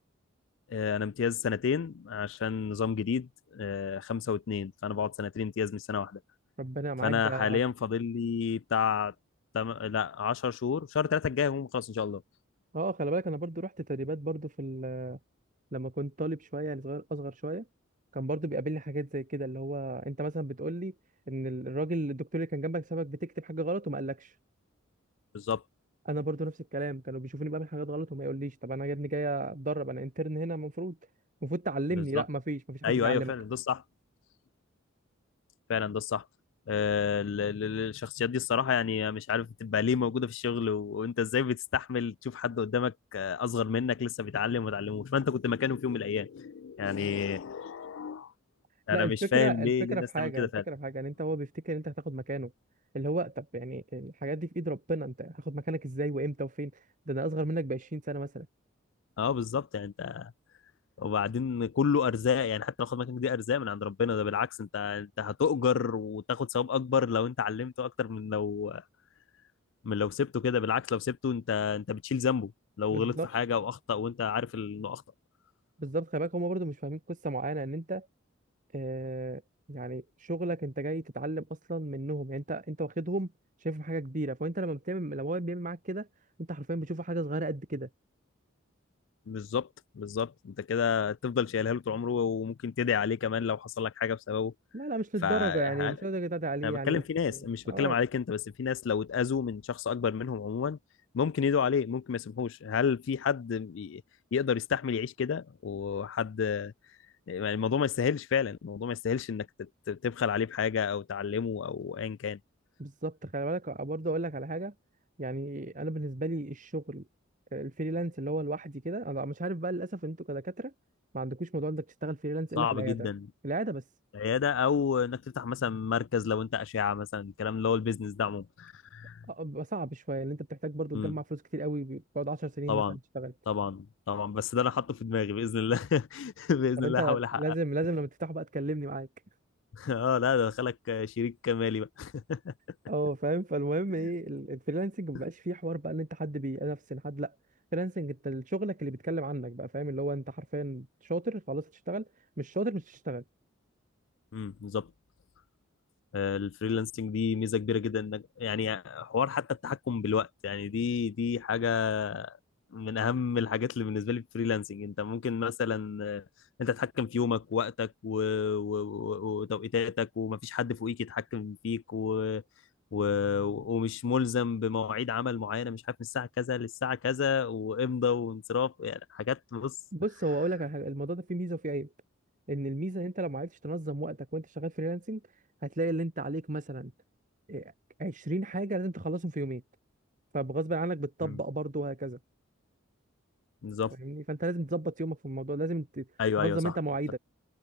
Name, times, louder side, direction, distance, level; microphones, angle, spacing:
voice 1, 0.7-6.2 7.0-9.1 9.5-12.2 25.3-25.6 31.9-32.2 32.8-33.8 35.7-36.2 36.7-48.3 48.9-50.6 59.2-60.3 61.0-68.8 69.8-72.5 72.8-75.0 89.3-89.7 90.0-94.5 95.2-95.9 96.6-100.8 101.1-104.0 104.3-106.7 107.3-112.4 122.6-123.3 124.1-129.2 130.9-131.1 132.7-133.0 133.5-137.5 139.7-142.5 154.3-154.9 156.1-162.4 162.7-166.2 166.6-172.4 172.9-179.7 191.2-191.4 193.6-193.9 196.2-196.7, left 7 dB, 65° left, 0.4 m, -30 dB
voice 2, 6.6-7.6 12.7-15.2 15.7-17.6 18.1-20.9 21.3-24.3 26.0-31.0 31.4-33.3 48.9-52.5 52.9-58.5 72.9-73.3 75.8-78.1 78.7-79.4 79.7-83.3 83.6-86.1 86.4-87.9 94.7-97.0 97.3-97.4 97.7-98.0 112.8-114.7 115.2-117.0 117.5-120.7 121.1-123.1 123.4-123.8 129.3-133.3 136.8-139.1 142.9-147.3 147.7-152.1 152.4-153.2 179.9-181.9 182.5-185.2 185.6-186.9 187.5-187.7 188.0-189.6 190.3-192.2 194.0-196.0 196.4-197.2, right 2 dB, 40° right, 1.6 m, -33 dB
head